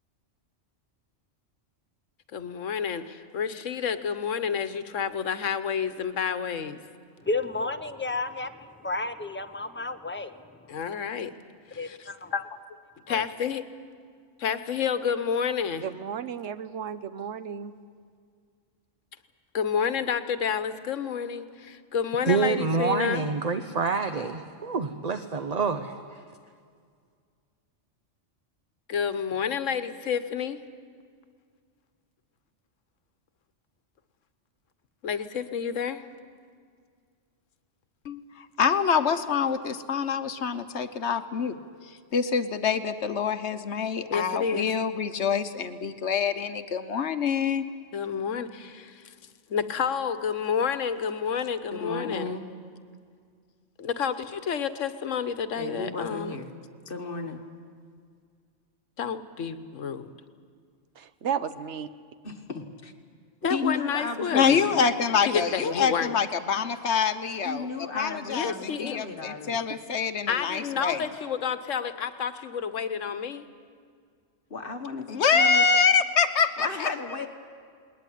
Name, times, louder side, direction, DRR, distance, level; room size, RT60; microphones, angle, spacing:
voice 1, 2.3-6.8 10.7-11.3 11.7-12.5 13.1-13.6 14.4-15.8 19.5-23.3 28.9-30.6 35.0-36.0 44.1-44.7 47.9-49.1 49.5-52.3 53.8-56.4 59.0-60.1 63.4-64.6 65.3-66.2 68.3-69.0 70.3-73.5, left 7 dB, 80° left, 12 dB, 1.4 m, -29 dB
voice 2, 7.2-10.5 11.7-12.3 13.1-13.3, left 2 dB, 10° left, 8 dB, 0.7 m, -32 dB
voice 3, 15.8-17.7 61.0-61.9, right 7 dB, 65° right, 13 dB, 1.2 m, -33 dB
voice 4, 22.3-26.2, right 4 dB, 35° right, 9 dB, 0.8 m, -27 dB
voice 5, 38.0-41.6 42.1-47.6 64.3-71.0 75.1-76.9, left 6 dB, 65° left, 11 dB, 1.2 m, -26 dB
voice 6, 51.7-52.5 55.5-56.5 56.9-57.4 62.2-62.9 63.5-65.0 67.4-69.6 74.5-75.7 76.6-77.3, left 4 dB, 45° left, 6 dB, 1.6 m, -34 dB
20.0 x 19.5 x 10.0 m, 2.1 s
omnidirectional pair, 1.3 m